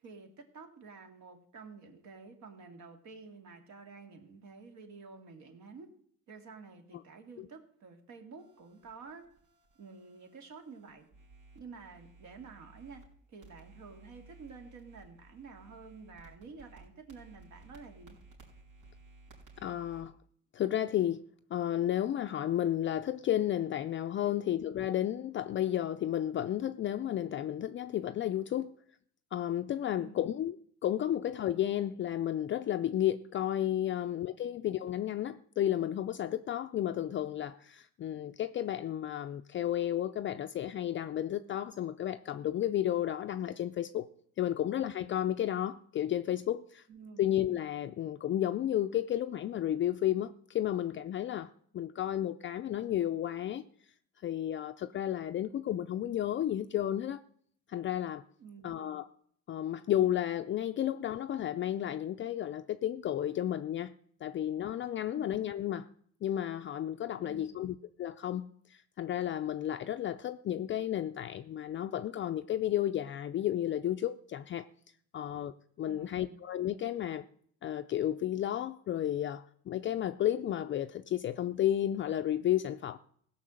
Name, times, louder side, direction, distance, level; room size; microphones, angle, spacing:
voice 1, 0.0-5.9 6.3-9.3 9.8-11.1 11.5-13.0 13.3-18.2 24.2-24.4 30.0-30.2 33.9-34.2 46.9-47.3 58.4-58.9 60.9-61.1 65.1-65.3 67.2-67.8 75.9-76.4, right 4 dB, 65° right, 2.4 m, -50 dB
sound 1, 8.4-13.1 13.4-20.0, right 2 dB, 80° right, 5.0 m, -58 dB
voice 2, 19.6-20.1 20.5-21.2 21.5-28.7 29.3-30.5 30.8-44.1 44.4-46.9 47.2-53.6 54.2-57.2 57.7-58.2 58.6-59.1 59.5-63.9 64.2-65.9 66.2-74.7 75.1-77.2 77.6-83.0, left 11 dB, 40° left, 0.4 m, -32 dB
16.0 x 5.9 x 7.7 m
cardioid pair, 120°, 31 cm